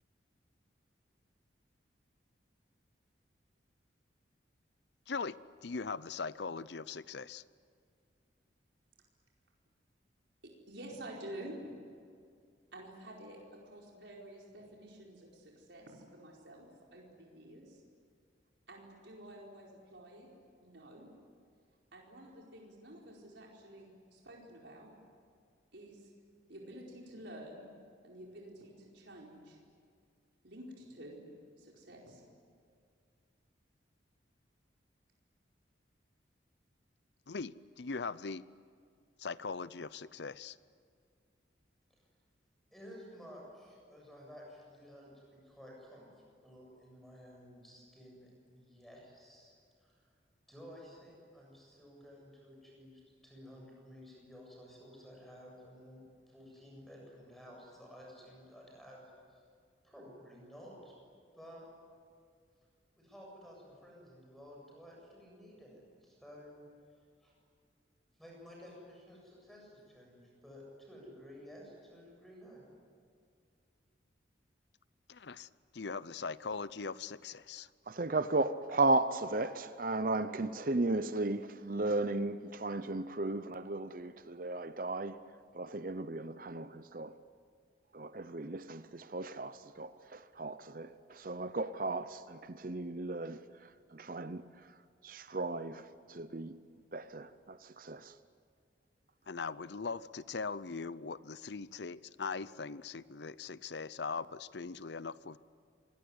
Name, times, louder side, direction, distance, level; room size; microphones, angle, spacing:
voice 1, 5.6-7.4 37.3-38.4 39.2-40.6 75.1-75.5 75.7-77.7 99.3-105.4, left 4 dB, 65° left, 0.7 m, -40 dB
voice 2, 10.4-11.7 12.7-17.8 18.7-20.3 20.6-21.1 21.9-24.9 25.7-26.1 26.5-27.7 28.0-29.6 30.4-31.3 31.6-32.2, right 1 dB, 75° right, 4.7 m, -50 dB
voice 3, 42.7-46.1 46.4-49.5 49.8-50.0 50.5-59.0 59.3-59.4 59.8-60.9 61.3-61.7 63.0-66.7 67.2-67.3 68.2-72.6, equal, ahead, 7.6 m, -53 dB
voice 4, 77.9-85.2 85.5-87.1 87.9-93.4 93.9-94.4 95.0-95.8 96.1-96.5 96.9-98.1, right 2 dB, 45° right, 0.7 m, -35 dB
27.0 x 21.0 x 9.7 m
head